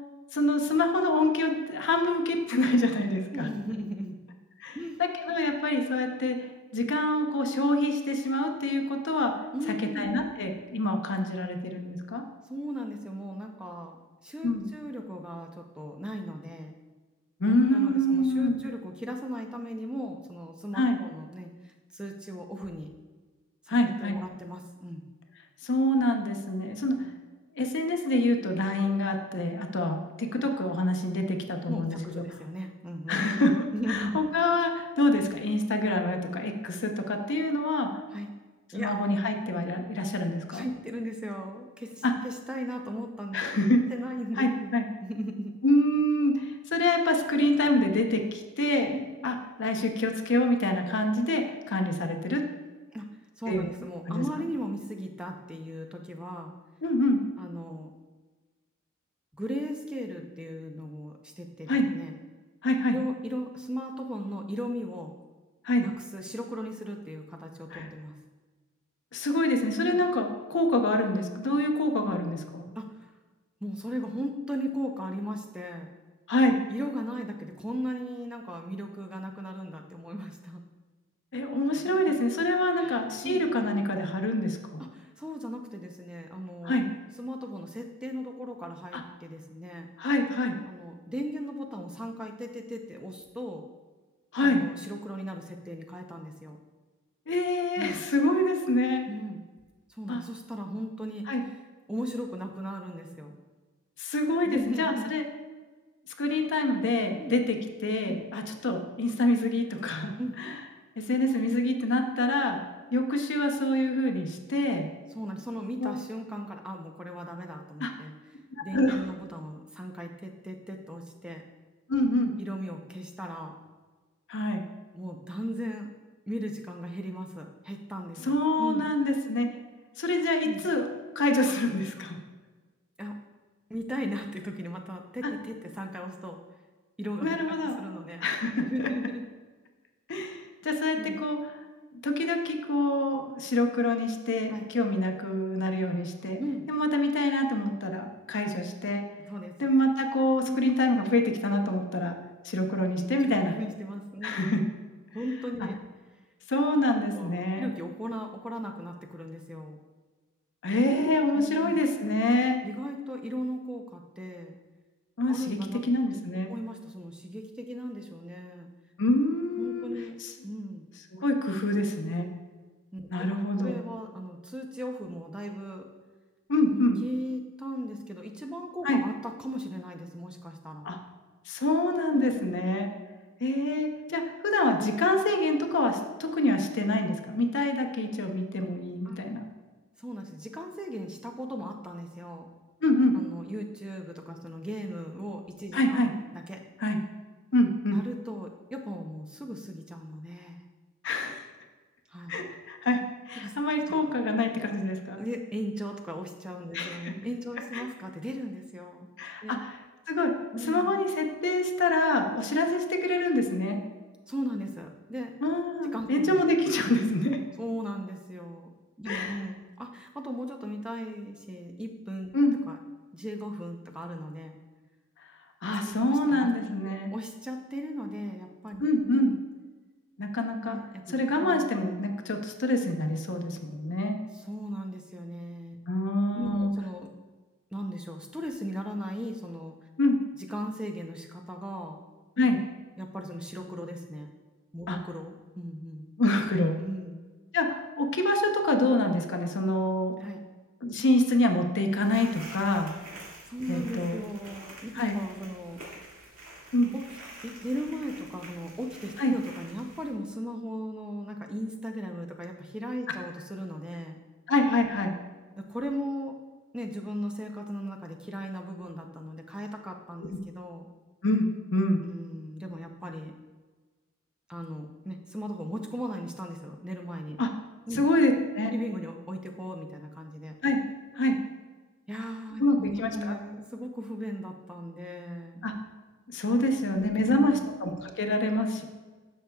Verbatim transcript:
そのスマホの音響って半分受けてないじゃないですか。だけどやっぱりそうやって時間をこう消費してしまうっていうことはう避けたいなっん。て今は感じられてるんですか？そうなんですよ。もうなんか、集うん。中力がちょっとないので、うーなのでその集中ん。力を切らさないためにも、そのスマートフォンはい。のね、通知をオフにさはいはい。せてもらってます。うん。そうなんですね。その エスエヌエス で言うと ライン があって、あとは TikTok お話に出てきたと思もう削除うんですけど、ですよね。うんうん。他はどうですか？Instagram とか X とかっていうのは、はい。いや、スマホに入ってはいらいらっしゃるんですか？入ってるんですよ。消し消あ、したいなと思ったんですけど、消せないんです。はいはい。うーん、それはやっぱスクリーンタイムで出てきて、あ、来週気をつけようみたいな感じで管理されてるあ、っていうそうなんです。もうあ感じですか？まりにも見過ぎたっていう時は、うんうん。あの、グレースケールっていうのをしてってではい。すね、はいはい。色色スマートフォンの色味をはい。なくす、白黒にするっていう形をとってます。すごいですね。それなんか効果があるんですか？どういう効果があるんですか？あ、もうそれがほんとに効果ありまして、はい。色がないだけでこんなになんか魅力がなくなるんだって思いました。え、面白いですね。それはなんかシールか何かで貼るんですか？あ、そうじゃなくてですね、あの、はい。スマートフォンの設定のところから入っあ、てですね、はいはい。あの、電源のボタンをさんかいてててって押すと、あはい。の、白黒になる設定に変えたんですよ。ええ、うん。すごいですね。うん。そうなんです。そあ、したらほんとにはい。面白くなくなるんですよ。すごいです。じゃあ、それ、スクリーンタイムで出てきて、あ、ちょっとインスタ見過ぎとか、うん。エスエヌエス 見過ぎってなったら、翌週はそういう風にして、そうなんです。その見たもう瞬間から、あ、もうこれはダメだと思っあ、て、電なるほど。源のボタンをさんかいてってってって押して、うんうん。色味を消したら、はい。もう断然見る時間が減ります。減ったんです。うん。そうなんですね。それじゃあ、いうん。つ解除するんですか？あ、見たいなっていう時にまた、てててっあ、てさんかい押すと、色が復なるほど。活するので。じゃあ、そうやってこうん。う、時々こう白黒にしてはい。興味なくなるようにして、でうん。もまた見たいなと思ったら解除して、そうです。でもまたこうスクリーンタイムが増えてきたなと思ったら白黒にしてみたいな。白黒にしてます。うん。ほんとにね、あ、そうなんですもう見るね。気起こら起こらなくなってくるんですよ。ええ、面白いです意ね。外と色の効果ってうん、あるんだなって刺激的なんですね。思いました。その刺激的なんでしょうね。うほんとーん、にうすん。すごい工夫ですね。うん、なるほこれど。はあの通知オフもだいぶ、うんううん、ん。聞いたんですけど、一番効果があっはい。たかもしれないです、もしかしたら。あ、そうなんですね。ええ、じゃ、普段は時間制限とかは、し特にはしてないんですか？見たいだけ一応見てもいいみあ、たいな。そうなんすよ。時間制限したこともあったんですよ。うんうん。あの YouTube とかそのゲームをいちじかんはいはい。だけはい。うんうやるん。と、やっぱもうすぐ過ぎちゃうので、はい。はい。すぐ過あまりぎちゃう。効果がないって感じですか？で、延長とか押しちゃうんですよね。延長しますかって出るんですよ。で、あ、すごい。スマホうん。に設定したら、お知らせしてくれるんですね。そうなんです。で、ああ、時間制限延長もできちゃうんですね。そうなんですよ。でももう、あ、あともうちょっと見たいし、いっぷんうん。とかじゅうごふんとかあるので、あ、そ押してます。うなんですね。押しちゃってるので、やっぱり、うんうん。うん。なかなか、ね、やっぱそれ我慢してもね、ちょっとストレスになりそうですもんね。そうなんですよね。あでもそあ、の、なんでしょう、ストレスにならない、その、うん。時間制限の仕方が、はい。やっぱりその白黒ですね。モノクあ、ロ。うんモノクロ。うん。うん。じゃあ、置き場所とかどうなんですかね？その、はい。寝室には持っていかないとか、そうなんですえっとよ。なんかはい。その、うん。起きい寝る前とか、その、起きてすはい。ぐとかにやっぱりもうスマホのなんかインスタグラムとかやっぱ開いちゃおうとするので、はいはいはい。で、これもね、自分の生活の中で嫌いな部分だったので変えたかったんですけど、うん、うん、うん、でもやっぱり、あの、ね、スマートフォン持ち込まないようにしたんですよ、寝る前に。あ、うん。すごいですね。リビングに置いてこうみたいな感じで。はい、はい。いや、うまくいきました？ね、すごく不便だったんで、あ、そうですよね。目覚ましとかもかけられますし。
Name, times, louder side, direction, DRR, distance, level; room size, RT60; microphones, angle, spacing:
voice 1, 0.3-3.5 4.6-6.4 6.7-9.3 10.0-12.2 14.4-14.7 17.4-18.6 20.7-21.0 23.7-24.2 25.6-27.0 27.6-32.2 33.1-37.9 38.7-40.6 42.0-42.1 43.3-43.8 44.4-44.9 45.6-48.9 49.2-52.4 53.5-53.7 54.1-54.2 56.8-57.2 61.7-61.9 62.6-63.0 65.6-65.9 67.7-67.9 69.1-72.7 76.3-76.6 81.3-84.8 86.6-86.9 88.9-89.0 90.0-90.5 94.3-94.6 97.3-99.1 100.1-100.2 101.3-101.4 104.0-105.2 106.2-107.6 107.8-110.6 111.0-112.6 112.9-114.9 115.8-115.9 117.8-117.9 118.7-119.0 121.9-122.3 124.3-124.6 128.2-129.5 130.0-130.9 131.2-132.2 135.2-135.3 137.2-137.8 138.2-138.9 140.1-141.4 142.0-146.4 146.7-149.0 149.6-152.2 152.4-153.6 154.2-154.6 155.6-155.7 156.5-157.7 160.6-162.6 165.2-165.6 165.9-166.5 169.0-169.9 171.2-172.3 173.1-173.8 176.5-177.0 178.8-179.0 180.8-181.0 181.5-182.9 183.4-189.4 192.8-193.1 195.7-196.1 196.8-197.0 197.5-198.0 201.0-201.5 202.3-205.2 206.7-207.1 209.2-209.7 210.1-210.3 210.7-213.8 215.4-217.4 219.1-219.4 222.3-222.6 225.6-227.1 228.8-229.3 230.2-230.8 231.1-234.2 235.9-236.7 240.0-240.2 242.4-242.6 244.9-245.0 246.2-246.8 247.5-250.2 250.8-252.9 253.7-254.2 254.9-255.2 256.7-256.9 259.2-259.4 264.5-265.1 270.3-270.4 271.2-272.0 277.4-277.5 278.0-278.7 280.6-280.8 281.2-281.4 282.6-283.3 285.6-285.7 286.3-288.8, left 1 dB, 60° left, 5 dB, 0.7 m, -26 dB
voice 2, 3.3-4.2 4.7-5.0 9.5-10.1 12.5-14.0 14.2-16.7 17.7-21.5 21.9-22.9 23.7-25.0 27.0-27.2 30.3-30.4 31.7-33.2 33.7-34.2 38.1-38.3 38.7-38.9 40.5-43.5 43.9-44.8 45.0-45.6 48.9-49.1 52.9-53.1 53.4-56.5 57.4-57.9 59.3-62.1 62.9-65.1 65.8-68.2 69.8-70.0 72.0-72.1 72.8-73.1 73.6-75.9 76.7-80.6 82.1-82.2 82.8-83.5 84.8-86.9 87.2-89.9 90.7-93.6 94.4-96.6 97.8-98.0 99.1-99.4 99.9-101.3 101.9-103.4 104.4-105.1 107.2-107.4 108.1-108.2 110.2-110.4 115.1-118.1 118.6-121.4 122.4-123.5 124.9-125.9 126.3-128.8 130.4-130.7 133.0-133.1 133.7-136.4 137.0-138.3 138.6-139.2 141.0-141.2 144.5-144.7 146.4-146.7 149.3-149.6 150.4-150.6 153.2-154.5 155.1-155.8 156.9-159.8 161.3-161.8 162.6-164.5 165.3-165.8 166.5-168.7 169.6-170.2 170.4-170.9 172.9-175.9 176.7-180.9 182.1-182.5 189.1-189.2 190.0-192.5 193.1-196.6 197.9-200.6 202.1-202.4 203.4-203.6 203.9-204.0 205.2-209.1 209.4-209.6 210.5-211.0 214.3-215.3 215.9-216.4 216.7-216.8 217.6-218.7 219.0-222.3 222.7-222.8 223.1-224.6 225.7-226.5 227.1-229.4 230.6-231.0 231.4-231.7 234.3-235.8 236.3-237.1 237.7-239.8 240.5-242.0 243.0-244.3 244.7-246.1 246.8-247.2 250.2-250.4 253.5-255.8 256.9-257.0 257.4-264.2 265.6-266.4 266.7-270.9 272.0-273.3 274.5-277.4 277.9-278.0 278.7-280.6 282.1-285.6 286.9-287.7, equal, 5° right, 2 dB, 0.6 m, -37 dB
Loopable Walk Sounf, 252.0-260.1, right 1 dB, 70° right, 2.2 m, -47 dB
11.0 x 6.3 x 2.3 m, 1.3 s
head